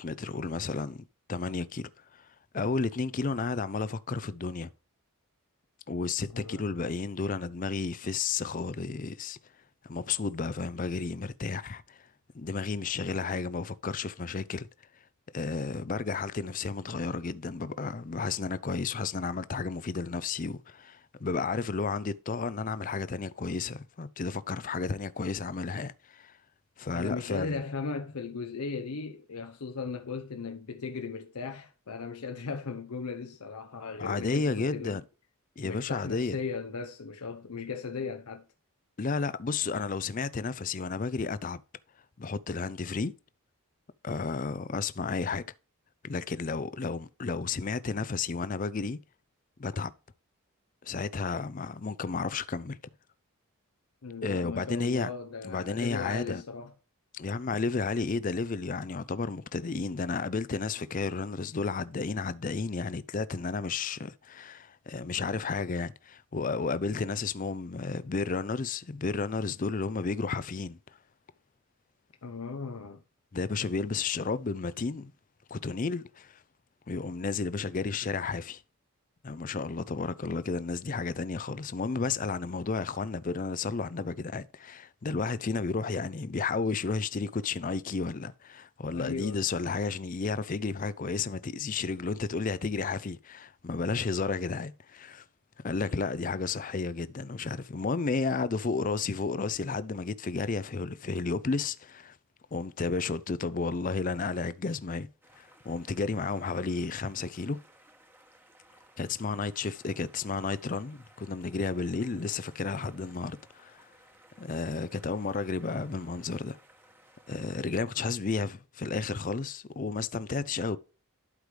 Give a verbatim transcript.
متر، قول مثلا تمانية كيلو. اول اتنين كيلو انا قاعد عمال افكر في الدنيا، والستة كيلو الباقيين دول انا دماغي فس خالص، مبسوط بقى، فاهم، بجري مرتاح، دماغي مش شاغلة حاجة، ما بفكرش في مشاكل. أه برجع حالتي النفسية متغيرة جدا، ببقى بحس ان انا كويس، وحاسس ان انا عملت حاجة مفيدة لنفسي، وببقى عارف اللي هو عندي الطاقة ان انا اعمل حاجة تانية كويسة، فابتدي افكر في حاجة تانية كويسة اعملها يعني. انا فلا مش قادر فعلا. افهمك في الجزئيه دي، خصوصا انك قلت انك بتجري مرتاح، فانا مش قادر افهم الجمله دي الصراحه، غير من انت عادية قلت انك جدا يا باشا، مرتاح عادية. نفسيا بس مش أكتر، مش جسديا حتى. لا لا، بص، انا لو سمعت نفسي وانا بجري اتعب، بحط الهاند فري، آه، واسمع اي حاجة. لكن لو لو لو سمعت نفسي وانا بجري بتعب، ساعتها ما ممكن ما اعرفش اكمل. مم، لا، آه، ما وبعدين شاء هي الله، ده وبعدين هي ليفل عالي عادة. الصراحه. يا عم ليفل عالي ايه ده؟ ليفل يعني يعتبر مبتدئين، ده انا قابلت ناس في كايرو رانرز دول عدائين عدائين، يعني طلعت ان انا مش آه، مش عارف حاجة يعني. و- وقابلت ناس اسمهم آه، بير رانرز. بير رانرز دول اللي هم بيجروا حافيين. اه. ده يا باشا بيلبس الشراب المتين كوتونيل، ويقوم نازل يا باشا جاري الشارع حافي. يعني ما شاء الله تبارك الله كده، الناس دي حاجة تانية خالص. المهم بسأل عن الموضوع يا اخوانا، بينا صلوا على النبي يا جدعان. ده الواحد فينا بيروح يعني بيحوش يروح يشتري كوتشي نايكي ولا ولا ايوه. اديداس ولا حاجة عشان يعرف يجري بحاجة كويسة ما تأذيش رجله. انت تقول لي هتجري حافي؟ ما بلاش هزار يا جدعان. قال لك لا دي حاجة صحية جدا ومش عارف إيه. المهم ايه، قعدوا فوق راسي فوق راسي لحد ما جيت في جارية في هيل- في هليوبلس. قمت يا باشا قلت طب والله لا انا قالع الجزمة اهي. وقمت جاري معاهم حوالي خمسة كيلو. كانت اسمها نايت شيفت، كانت اسمها نايت ران، كنا بنجريها بالليل، لسه فاكرها لحد النهارده. آه كانت اول مره اجري بقى بالمنظر ده. آه رجلي ما كنتش حاسس بيها في الاخر خالص، وما استمتعتش قوي.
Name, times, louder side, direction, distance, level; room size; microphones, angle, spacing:
voice 1, 0.0-2.3 2.5-4.7 5.9-9.4 9.8-12.0 12.3-14.7 15.3-26.4 26.8-27.6 34.0-35.0 35.6-36.4 39.0-41.6 42.2-43.1 44.0-45.4 46.0-49.0 49.6-49.9 50.8-52.8 54.2-55.1 55.4-56.4 57.1-70.8 73.3-75.1 75.5-76.4 76.9-78.6 79.2-95.2 95.6-102.2 102.5-105.1 105.4-107.6 109.0-113.9 114.4-116.6 117.3-120.8, left 4 dB, 35° left, 0.4 m, -32 dB
voice 2, 6.3-6.8 26.9-35.0 35.6-38.4 54.0-56.7 72.2-73.0 88.9-89.4, left 4 dB, 85° left, 0.7 m, -37 dB
sound 1, 105.2-117.7, right 1 dB, 10° right, 1.1 m, -60 dB
11.5 x 4.9 x 3.3 m
head